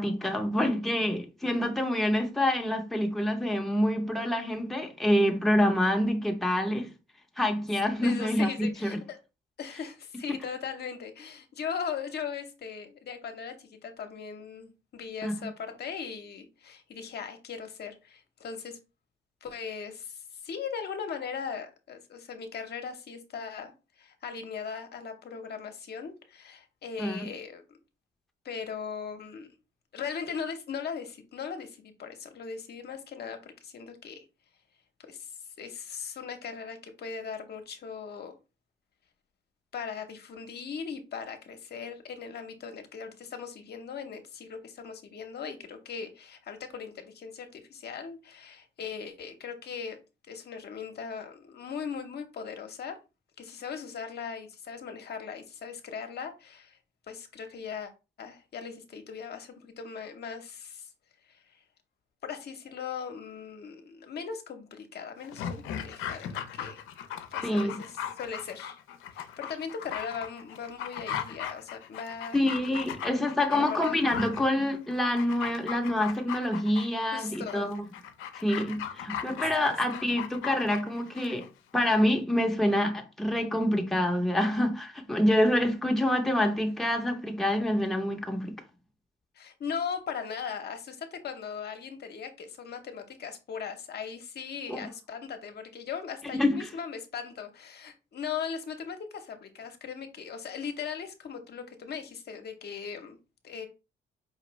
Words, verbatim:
Tica, porque siéndote muy honesta, en las películas se ve muy pro la gente eh, programando y qué tales, hackeando, se Eso veía sí, muy sí. chévere. Sí, totalmente. Yo, yo, este, de cuando era chiquita también vi Ajá. esa parte y, y dije, ay, quiero ser. Entonces, pues sí, de alguna manera, o sea, mi carrera sí está alineada a la programación. Mm, eh, pero mm, realmente no, des- no la deci- no lo decidí por eso, lo decidí más que nada porque siento que pues es una carrera que puede dar mucho para difundir y para crecer en el ámbito en el que ahorita estamos viviendo, en el siglo que estamos viviendo, y creo que ahorita con la inteligencia artificial, eh, creo que es una herramienta muy, muy, muy poderosa, que si sabes usarla y si sabes manejarla y si sabes crearla, pues creo que ya, ya la hiciste y tu vida va a ser un poquito ma- más, por así decirlo, mm, menos complicada, menos compleja de lo que pues a sí, veces suele ser. Pero también tu carrera va, va muy ahí, ya, o sea, va sí, eso está de como acuerdo. combinando con la nue- las nuevas tecnologías y Justo, todo. Sí, no, pero justo, justo. a ti tu carrera como que para mí me suena re complicado, o sea, yo escucho matemáticas aplicadas y me suena muy complicado. No, para nada. Asústate cuando alguien te diga que son matemáticas puras. Ahí sí, Uf. espántate, porque yo, hasta yo misma me espanto. No, las matemáticas aplicadas, créeme que, o sea, literal es como tú lo que tú me dijiste, de que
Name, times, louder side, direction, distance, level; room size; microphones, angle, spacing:
voice 1, 0.0-6.9 7.4-9.0 10.3-10.4 15.2-15.5 27.0-27.3 67.4-67.8 72.3-77.8 78.3-88.6 94.7-94.9 96.2-96.7, left 1 dB, ahead, 0.7 m, -27 dB
voice 2, 8.0-9.2 9.6-18.8 19.4-23.7 24.0-27.8 28.4-29.5 29.9-34.2 35.0-35.3 35.6-38.4 39.7-50.0 50.3-53.0 53.4-56.8 57.1-57.9 58.2-60.9 61.3-61.6 62.2-66.8 67.3-67.9 68.2-68.8 69.1-72.3 73.5-74.0 77.1-77.7 89.4-103.2 103.4-103.7, left 6 dB, 55° left, 0.8 m, -39 dB
Dog, 65.2-81.5 81.8-81.9, left 9 dB, 85° left, 0.5 m, -38 dB
5.1 x 2.5 x 3.1 m
cardioid pair, 90°, 20 cm